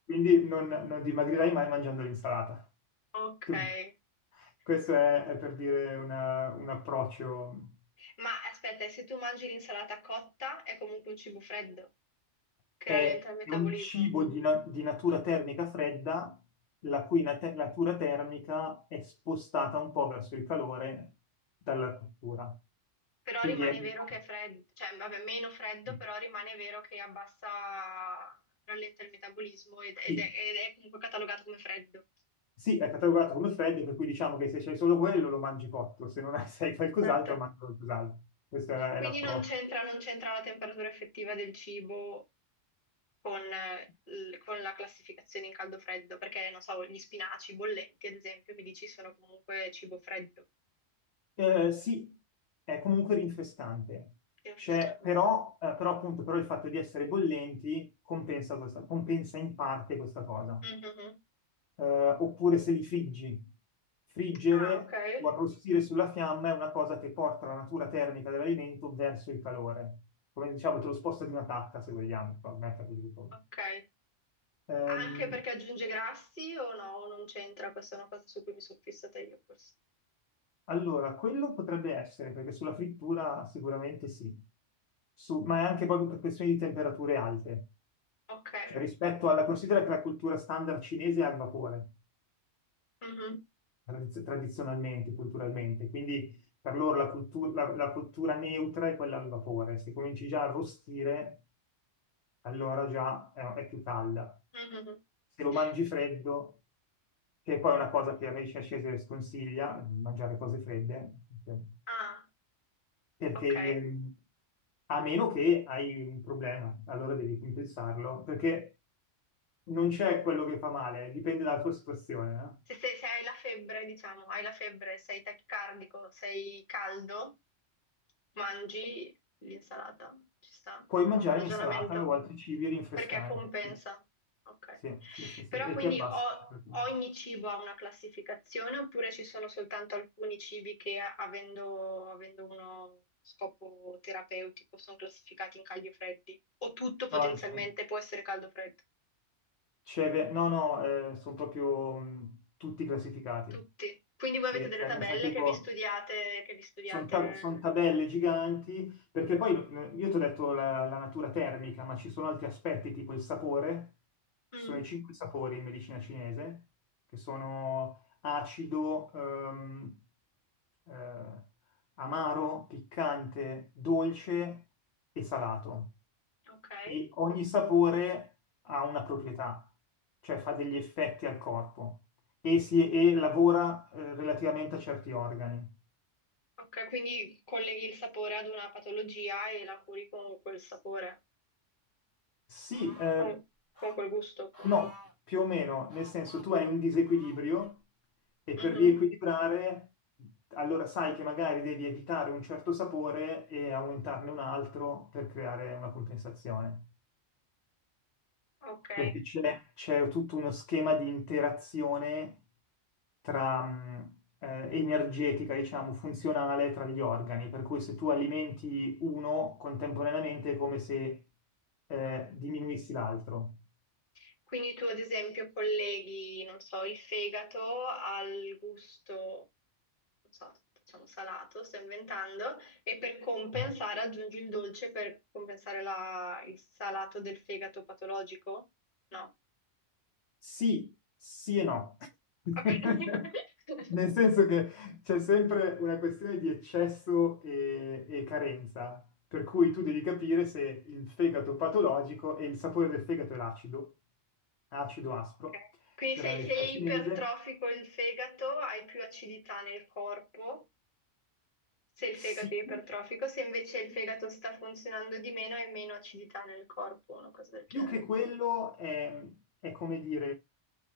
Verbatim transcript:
Quindi non non dimagrirai mai mangiando l'insalata. Okay. Questo è è per dire una un approccio Ma aspetta, e se tu mangi l'insalata cotta è comunque un cibo freddo, che È rallenta il è un metabolismo. cibo di na di natura termica fredda, la cui nate natura termica è spostata un po' verso il calore dalla cottura. Però Quindi è rimane vero che è fred cioè vabbè meno freddo, però rimane vero che abbassa rallenta il metabolismo ed ed è Sì. ed è comunque catalogato come freddo. Sì, è catalogato come freddo, per cui diciamo che se c'hai solo quello lo mangi cotto, se non hai se hai qualcos'altro mangi qualcos'altro. Questo è è Quindi non l'appro c'entra non c'entra la temperatura effettiva del cibo con l con la classificazione in caldo-freddo, perché non so, gli spinaci bollenti ad esempio mi dici sono comunque cibo freddo. Ehm, sì, è comunque rinfrescante. C'è Rinfrescante. però ehm, però appunto però il fatto di essere bollenti compensa questa compensa in parte questa cosa. Mh-mh-mh. Ehm, oppure se li friggi. Ah, Friggere o okay. arrostire sulla fiamma è una cosa che porta la natura termica dell'alimento verso il calore. Come diciamo te lo sposta di una tacca se vogliamo, per metterla Okay. Anche Ehm perché aggiunge grassi o no, o non c'entra? Questa è una cosa su cui mi son fissata io forse. Allora, quello potrebbe essere, perché sulla frittura sicuramente sì. Su ma è anche proprio per questioni di temperature alte. ceh Okay. rispetto alla considera che la cultura standard cinese è al vapore. Mh-mh. Tradiz tradizionalmente, culturalmente, quindi per loro la cultu la la cottura neutra è quella al vapore. Se cominci già a arrostire, allora già è è più calda. Mh-mh-mh. Se lo mangi freddo, che poi è una cosa che la medicina cinese sconsiglia, mangiare cose fredde, Ah. perché, Okay. mhmm, a meno che hai un problema, allora devi compensarlo, perché non c'è quello che fa male, dipende dalla tua situazione, no? Se se se hai la febbre diciamo, hai la febbre, sei tachicardico, sei caldo, mangi l'insalata, ci sta, Puoi come mangiare l'insalata o ragionamento, altri cibi perché rinfrescanti, sì. compensa. Okay. Sì, sì, sì, sì, Però e ti quindi abbassa o ogni cibo ha una classificazione, oppure ci sono soltanto alcuni cibi che avendo avendo uno scopo terapeutico son classificati in caldi o freddi? O tutto No, ci son potenzialmente può essere caldo o freddo? C'è ve no, no, ehm, son proprio, mhmm, tutti classificati. Tutti. Quindi voi avete Sì, delle cioè nel sen tabelle che vi tipo studiate che vi son ta son studiate tabelle giganti, perché poi, mhmm, io t'ho detto la la natura termica, ma ci sono altri aspetti tipo il sapore. Ci sono i Mh. cinque sapori in medicina cinese, che sono acido, uhm, ehm, amaro, piccante, dolce e salato. E Okay. ogni sapore ha una proprietà, cioè fa degli effetti al corpo e si e lavora, ehm, relativamente a certi organi. Okay, quindi colleghi il sapore ad una patologia e la curi con quel sapore. Sì, Con ehm, con quel gusto. no, più o meno, nel senso tu hai un disequilibrio e per Mh-mh. riequilibrare, allora sai che magari devi evitare un certo sapore e aumentarne un altro per creare una compensazione. Perché Okay. c'è c'è tutto uno schema di interazione tra, mhmm, ehm, energetica diciamo, funzionale tra gli organi, per cui se tu alimenti uno contemporaneamente è come se, ehm, diminuissi l'altro. Quindi tu ad esempio colleghi, non so, il fegato al gusto, non so, diciamo salato, sto inventando, e per Eh. compensare aggiungi il dolce per compensare la il salato del fegato patologico? No. Sì, sì e no. Okay. Nel senso che c'è sempre una questione di eccesso e e carenza, per cui tu devi capire se il fegato patologico e il sapore del fegato è l'acido, acido-aspro, Okay. Quindi della se se medicina è cinese. ipertrofico il fegato hai più acidità nel corpo se il fegato Sì. è ipertrofico, se invece il fegato sta funzionando di meno hai meno acidità nel corpo, una cosa del Più che genere. quello è è come dire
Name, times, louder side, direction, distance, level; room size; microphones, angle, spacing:
voice 1, 0.1-2.6 3.5-3.7 4.3-7.7 12.9-13.2 13.5-16.4 16.8-21.1 21.7-22.5 23.4-24.1 25.9-26.0 30.1-30.3 32.6-38.2 38.5-39.4 51.4-52.2 52.7-54.1 54.6-60.6 61.8-63.5 64.2-64.9 65.2-70.0 70.4-73.3 74.7-75.3 80.7-84.3 85.2-87.6 88.7-91.9 93.9-96.4 96.6-101.4 102.4-104.3 105.4-106.5 107.5-111.7 113.2-114.1 114.9-118.7 119.7-122.5 130.9-133.4 134.8-136.2 147.1-147.6 149.9-153.6 154.5-155.6 156.9-163.9 164.6-166.6 167.1-168.0 168.2-170.0 170.9-171.4 172.0-174.6 175.2-175.9 176.9-178.3 178.6-179.6 180.2-182.0 182.4-185.7 192.5-193.3 194.6-195.0 195.3-197.8 198.5-199.8 200.2-206.8 209.0-212.4 213.2-214.1 214.4-221.2 221.9-223.5 233.5-233.7 240.4-240.9 241.2-241.9 242.5-243.3 243.9-249.0 249.3-253.9 254.7-255.5 256.2-257.2 262.7-262.8 267.7-269.3 269.6-270.3, left 6 dB, 65° left, 1.0 m, -32 dB
voice 2, 3.1-3.9 8.0-11.9 12.8-14.1 23.3-28.4 28.7-31.9 37.0-37.4 39.0-42.2 43.2-50.3 54.4-54.8 60.6-61.2 64.5-65.3 73.3-73.8 74.9-79.7 88.3-88.8 93.0-93.4 104.5-105.0 105.5-105.7 111.9-112.3 113.3-113.8 122.7-127.3 128.4-129.1 129.4-130.9 131.2-132.1 133.0-134.0 134.5-143.0 143.4-144.5 144.8-146.3 146.6-148.7 153.5-157.5 164.5-164.9 176.5-177.0 186.6-191.2 193.2-193.4 193.8-194.7 198.6-199.0 208.6-209.1 224.1-229.4 230.4-230.5 230.9-238.6 239.1-239.3 242.6-244.0 255.5-255.7 256.0-260.6 262.0-268.0, left 1 dB, 45° left, 1.5 m, -38 dB
sound 1, 192.7-193.2 193.7-194.0 194.5-195.1 195.9-196.5 197.0-197.7 198.5-198.6, left 2 dB, 15° left, 1.9 m, -52 dB
3.7 x 3.2 x 4.2 m
omnidirectional pair, 1.3 m